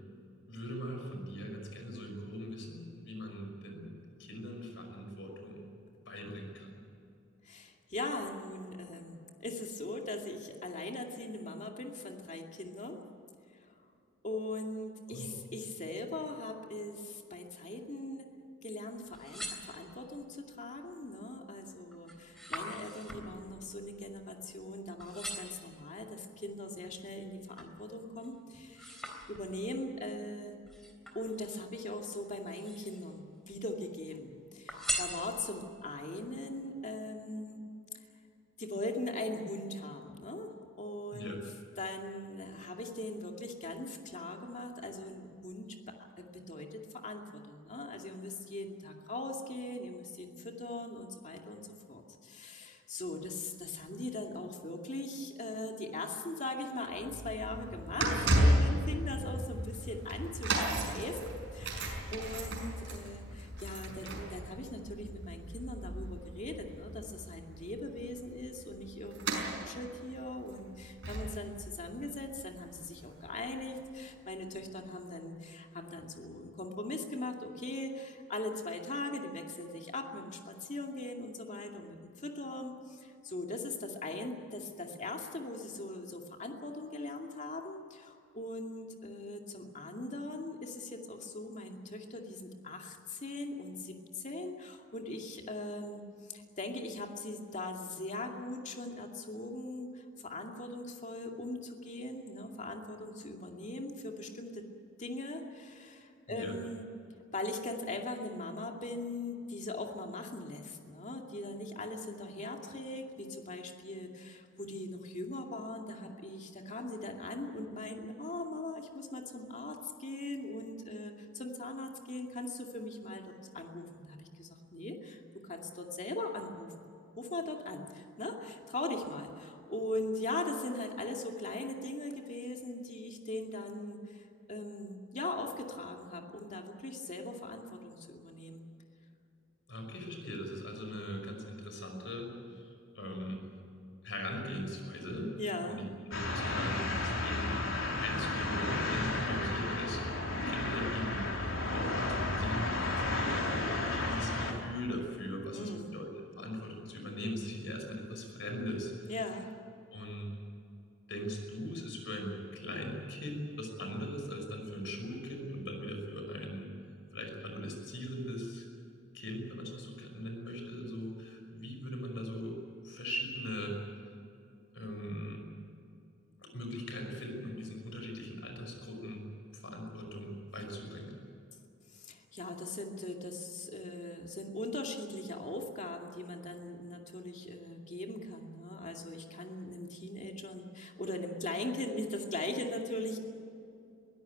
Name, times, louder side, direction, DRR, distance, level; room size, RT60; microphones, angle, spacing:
voice 1, 0.5-5.7 6.1-6.8 15.1-15.3 41.1-41.4 63.8-64.3 106.3-106.6 139.7-143.4 144.0-145.3 145.7-151.3 151.7-156.1 156.3-159.1 159.9-160.4 161.1-166.7 167.1-168.7 169.1-172.5 172.8-174.1 174.7-175.4 176.4-179.3 179.5-181.2, equal, 65° left, 4 dB, 5.7 m, -40 dB
voice 2, 7.4-13.0 14.2-18.3 18.6-30.6 31.1-37.6 38.6-41.4 41.8-104.6 105.0-106.9 107.3-126.7 127.2-138.6 145.4-145.8 155.5-155.9 159.1-159.5 181.9-193.2, left 2 dB, 40° left, 3 dB, 2.4 m, -40 dB
sound 1, 19.1-20.3 20.8-21.2 21.6-24.7 25.0-25.7 26.3-27.8 28.2-29.8 30.7-31.8 32.3-33.1 33.5-34.2 34.7-35.7 36.2-36.3, equal, ahead, 3.8 m, -42 dB
sound 2, 56.9-73.3 73.5-73.8 74.6-74.7, right 1 dB, 65° right, 5.4 m, -35 dB
sound 3, 146.1-154.5, left 2 dB, 90° left, 3.9 m, -33 dB
23.0 x 16.5 x 9.3 m, 2.5 s
head